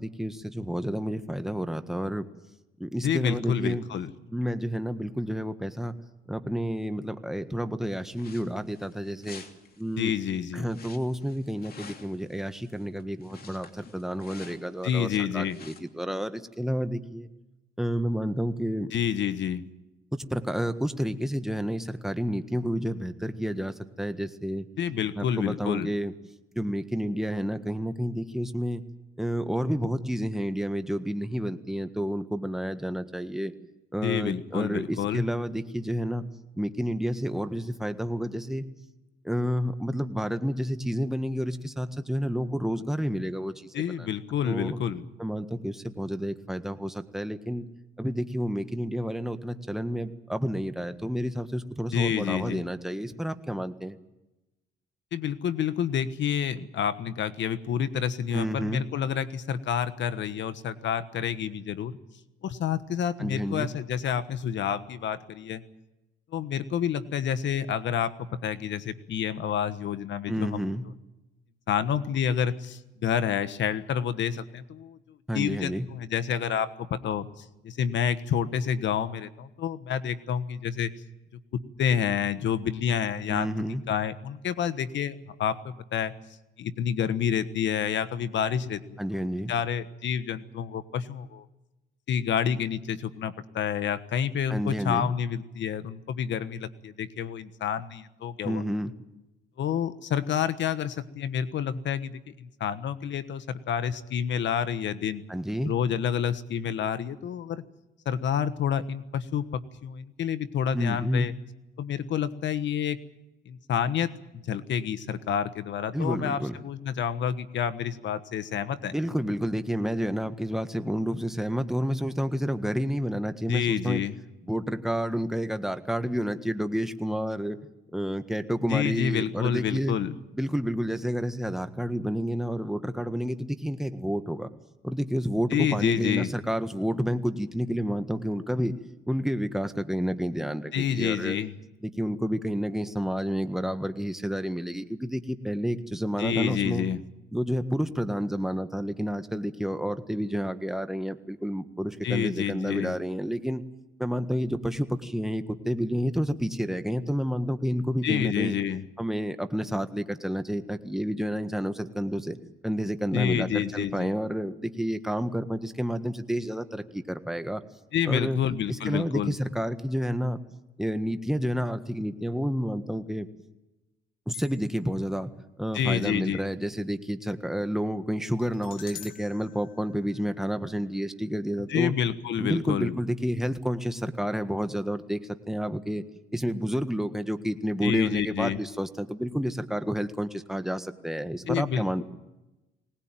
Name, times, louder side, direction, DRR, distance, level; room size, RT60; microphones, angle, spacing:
voice 1, 0.0-2.3 2.8-3.8 4.3-6.0 6.3-9.4 9.8-10.1 10.5-15.1 15.3-17.3 17.8-18.9 20.1-24.7 25.1-26.1 26.5-28.8 29.2-33.5 33.9-36.2 36.5-38.7 39.2-44.1 44.4-44.8 45.2-47.7 48.0-54.0 58.3-58.9 63.2-63.7 70.3-70.9 75.3-75.9 83.3-83.8 89.0-89.5 94.5-95.1 98.4-98.9 105.3-105.7 110.7-111.3 115.9-116.6 118.9-124.0 124.5-127.6 127.9-130.0 130.4-134.5 134.8-138.7 139.1-141.4 141.8-146.9 147.3-153.6 154.0-158.6 159.0-162.4 162.6-167.6 168.1-168.4 168.7-170.4 170.8-173.3 174.3-175.3 175.6-181.9 182.4-186.0 186.3-192.0, equal, ahead, 9 dB, 1.6 m, -30 dB
voice 2, 3.0-4.1 10.0-10.7 14.8-15.6 18.9-19.6 24.8-25.9 34.0-35.2 43.7-45.1 51.9-52.6 55.1-62.0 62.4-65.6 66.3-70.7 71.7-75.0 75.3-80.9 81.3-83.5 83.9-86.1 86.6-89.0 89.5-91.5 92.1-98.6 99.6-105.2 105.6-107.6 108.0-111.3 111.8-113.0 113.4-118.9 123.5-124.1 128.7-130.1 135.5-136.3 140.7-141.5 146.2-147.0 152.0-153.0 158.0-158.8 163.1-164.1 167.9-169.3 175.7-176.4 181.7-183.0 187.8-188.6 191.5-192.0, left 8 dB, 70° left, 11 dB, 1.3 m, -29 dB
sound 1, 8.1-15.1 15.4-15.8, left 5 dB, 50° left, 2.8 m, -49 dB
sound 2, 174.3-175.0 178.4-180.6, left 10 dB, 85° left, 1.8 m, -47 dB
21.0 x 19.0 x 9.0 m, 0.97 s
cardioid pair, 90°, 20 cm